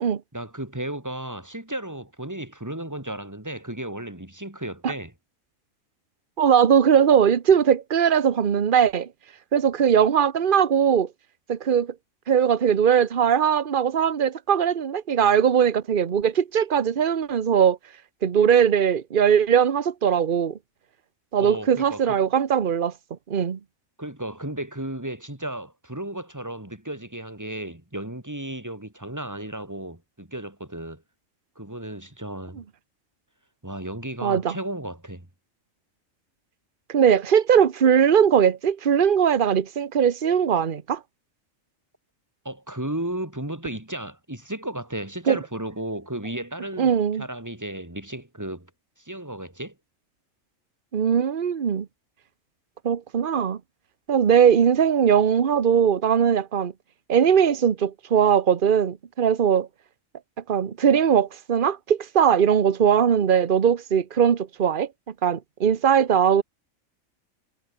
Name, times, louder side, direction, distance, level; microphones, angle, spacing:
voice 1, 0.3-5.1 21.4-22.2 24.0-31.0 31.6-32.6 33.6-35.3 42.4-48.7 49.0-49.7, right 1 dB, 10° right, 3.2 m, -34 dB
voice 2, 6.4-9.1 9.5-11.1 11.5-11.9 12.3-17.8 18.2-20.6 21.3-22.9 23.3-23.6 34.2-34.6 36.9-41.0 45.3-45.4 46.8-47.2 50.9-51.9 52.8-53.6 54.1-56.7 57.1-59.7 60.5-64.9 65.2-66.4, right 8 dB, 40° right, 1.1 m, -20 dB
omnidirectional pair, 1.4 m